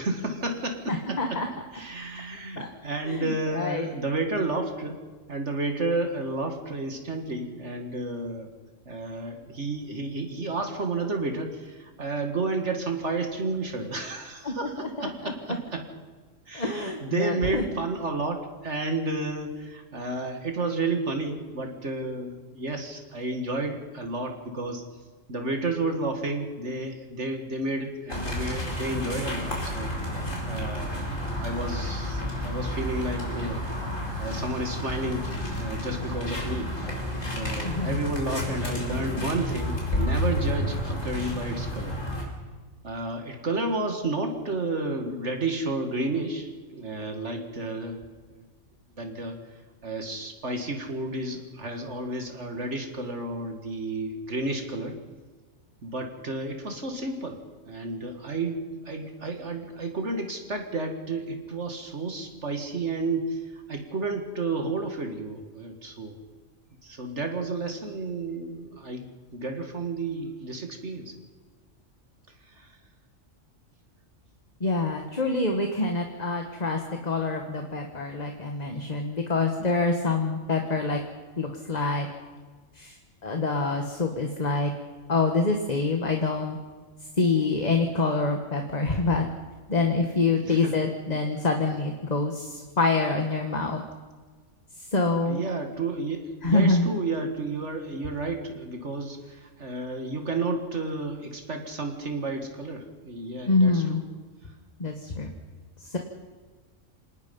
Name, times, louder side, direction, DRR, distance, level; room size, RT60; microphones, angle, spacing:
voice 1, 0.0-1.4 1.7-5.0 5.3-8.5 8.9-15.8 16.5-24.8 25.3-30.0 30.5-31.0 31.4-33.6 34.2-35.3 35.6-36.7 37.3-42.0 42.8-48.0 48.3-48.5 49.0-49.4 49.8-55.0 55.8-57.4 57.7-66.2 66.8-69.1 69.3-71.2 72.5-72.7 90.5-90.8 95.1-104.0, right 2 dB, 60° right, 5 dB, 2.3 m, -31 dB
voice 2, 0.9-1.5 2.6-2.7 3.0-3.9 14.4-15.6 16.5-17.6 37.6-38.0 39.2-39.3 74.6-81.0 81.4-82.1 82.7-83.0 83.2-84.7 85.1-86.6 87.2-89.3 89.7-93.8 94.8-95.4 96.4-96.9 103.5-104.0 104.8-105.3 105.8-106.0, left 3 dB, 30° left, 3 dB, 1.7 m, -26 dB
sound 1, 28.1-42.2, left 1 dB, 75° left, 5.0 m, -31 dB
26.5 x 19.0 x 5.5 m, 1.4 s
omnidirectional pair, 1.3 m